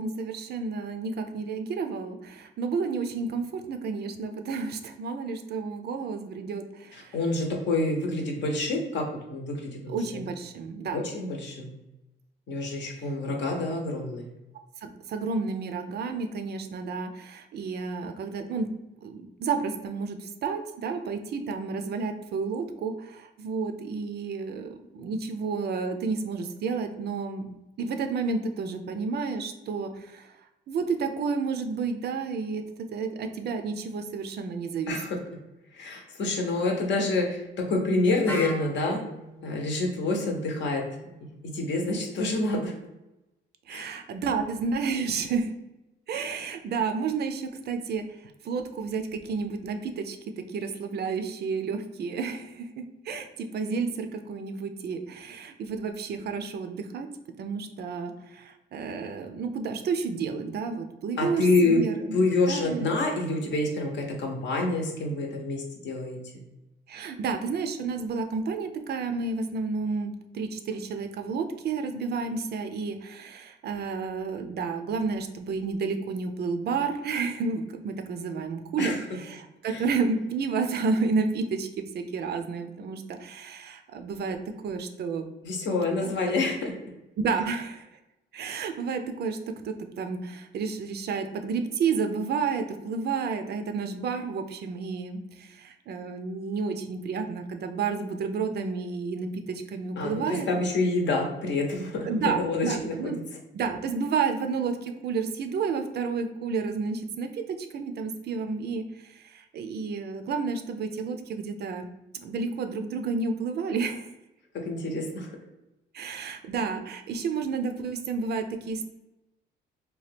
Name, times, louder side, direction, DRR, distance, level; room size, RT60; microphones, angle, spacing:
voice 1, 0.0-7.2 9.9-11.0 14.8-18.7 19.0-27.5 27.8-30.3 30.7-32.6 32.9-35.0 43.7-45.5 46.1-57.1 57.4-62.0 62.5-62.9 66.9-84.4 84.6-85.2 86.0-86.1 87.2-88.0 88.3-100.5 102.0-103.2 103.5-111.9 112.2-114.0 115.9-118.9, right 5 dB, 55° right, 6 dB, 0.4 m, -31 dB
voice 2, 7.1-9.0 9.3-10.2 10.9-11.7 12.5-14.3 34.9-35.2 35.7-39.0 39.4-40.8 41.4-42.7 43.7-43.9 61.2-61.8 62.1-66.2 78.8-79.0 79.7-79.8 85.4-86.7 100.0-103.1 114.7-115.3, left 2 dB, 65° left, 2 dB, 0.8 m, -27 dB
Wind instrument woodwind instrument, 38.2-42.1, equal, 10° left, 0.6 m, -40 dB
2.9 x 2.2 x 3.3 m, 0.97 s
cardioid pair, 90°, 20 cm